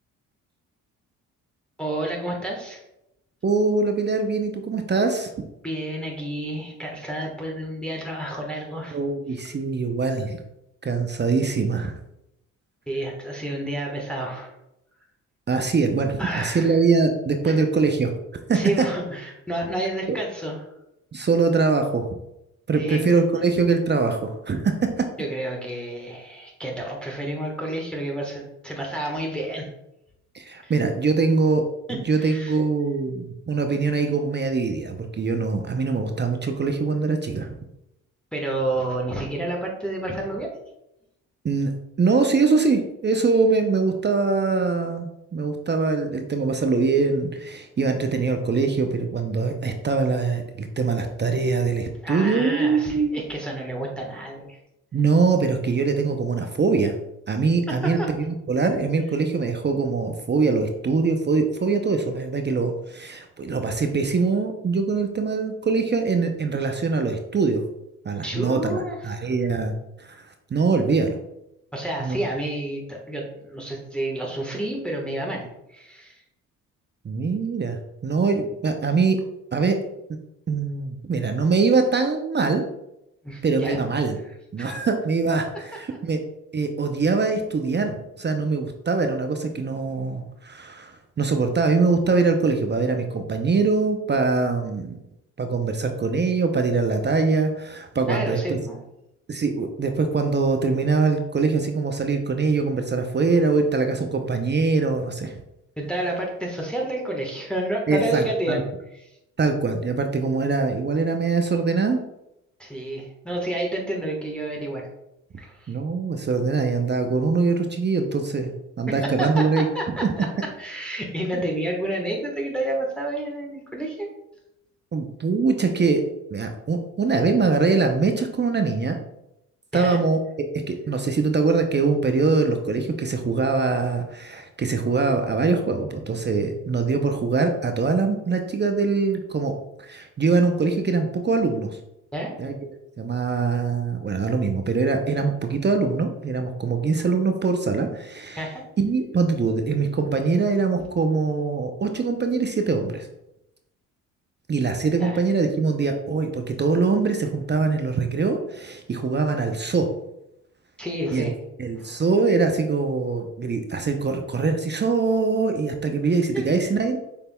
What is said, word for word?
Hola, ¿cómo estás? Hola Pilar, bien, ¿y tú cómo estás? Bien, aquí cansada después de un día de trabajo largo. Uy, sí, igual, cansadísima. Sí, hasta ha sido un día pesado. Así es, bueno, así es la Ah, vida después del colegio. sí, po, no, no hay descanso. Solo trabajo. Pre- Sí, prefiero el colegio que el trabajo. yo creo que, que todos preferimos el colegio, lo que pasa, se pasaba muy bien. Mira, yo tengo, yo tengo una opinión ahí como media dividida, porque yo no, a mí no me gustaba mucho el colegio cuando era chica. Pero ni siquiera la parte de pasarlo bien. Mm, No, sí, eso sí, eso me, me gustaba, me gustaba el, el tema de pasarlo bien, iba entretenido al colegio, pero cuando estaba la- el tema de las tareas del estudio, Ah, sí, es que eso no le gusta a nadie. no, pero es que yo le tengo como una fobia. A mí, a mí el periodo escolar, a mí el colegio me dejó como fobia a los estudios, fobia, fobia a todo eso, la verdad que lo, pues lo pasé pésimo yo con el tema del colegio en, en relación a los estudios, a las notas, a las Chu. tareas, no, olvídalo. O sea, sí, a No. mí, t- yo no sé si lo sufrí, pero me iba mal. Mira, no, yo- a, a mí, a ver, mm, mira, no me iba tan mal, pero me Ya. iba mal, ¿no? Me iba, me eh, odiaba estudiar, o sea, no me gustaba, era una cosa que no, no soportaba. A mí me gustaba ir al colegio para ver a mis compañeros, para, para conversar con ellos, para tirar la talla, para cuando Claro, sí, después, po. sí, después cuando terminaba el colegio, así como salir con ellos, conversar afuera, o irte a la casa de un compañero, no sé. Estaba la parte social del colegio, no, no la Exacto, educativa. tal Tal cual. Y aparte como era, igual era media desordenada, Sí, no, sí, ahí te entiendo, es que yo era igual. no, desordenada, y andaba con uno y otro chiquillo, entonces andaba escapando por ahí. ¿Y no tenía alguna anécdota que te haya pasado ahí en el colegio? Pucha, es que mira, u- una vez me agarré de las mechas con una niña. ¿Ya? Estábamos, e- es que no sé si tú te acuerdas que hubo un periodo en los colegios que se jugaba, que se jugaba a varios juegos, pues. Entonces nos dio por jugar a todas las, las chicas del, como yo iba en un colegio que eran pocos alumnos, ¿Ya? ¿ya? Que se llamaba, bueno, da lo mismo, pero era, éramos poquitos alumnos, éramos como quince alumnos por sala, Ajá. y ponte tú, de- mis compañeras éramos como ocho compañeras y siete hombres. Y las siete Ya. compañeras dijimos un día, hoy, porque todos los hombres se juntaban en los recreos y jugaban al zoo. Sí, Y el, sí. el zoo era así como gri- hacer cor- correr así, zoo, y hasta que pilláis, y si te caes sin aire.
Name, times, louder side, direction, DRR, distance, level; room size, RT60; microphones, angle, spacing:
voice 1, 1.8-2.8 5.6-9.0 12.9-14.5 16.2-16.8 17.4-17.6 18.5-20.6 22.7-23.0 25.2-29.7 30.6-30.7 32.2-32.6 38.3-40.5 52.0-54.6 57.8-58.1 68.2-69.2 71.7-75.5 75.7-76.2 83.2-83.8 84.6-84.9 98.1-98.8 105.8-108.6 112.6-114.9 115.4-115.8 119.2-120.3 120.6-124.1 129.7-130.0 142.1-142.3 148.4-148.6 155.0-155.2 160.8-161.3 161.8-162.0 166.3-166.4, right 1 dB, 5° left, -2 dB, 1.2 m, -30 dB
voice 2, 3.4-5.5 8.9-10.4 10.8-11.9 15.5-18.1 18.5-18.9 20.1-20.2 21.1-22.1 22.7-25.1 30.3-31.6 31.9-37.5 41.4-41.7 42.0-53.2 54.9-56.9 57.3-67.6 68.1-69.7 70.0-70.3 70.5-71.2 72.0-72.2 77.0-79.2 79.5-79.8 80.5-82.6 83.4-84.2 84.5-86.2 86.5-95.0 95.4-98.6 99.3-105.3 107.9-108.6 109.4-112.0 115.7-118.5 118.8-120.1 124.9-126.0 126.3-129.0 129.7-130.2 130.7-139.5 139.8-141.7 142.4-142.6 143.0-148.5 148.8-153.1 154.5-159.9 161.1-161.3 161.6-167.0, right 4 dB, 30° right, 6 dB, 0.6 m, -23 dB
6.7 x 3.4 x 2.2 m, 0.85 s
supercardioid pair, 55°, 38 cm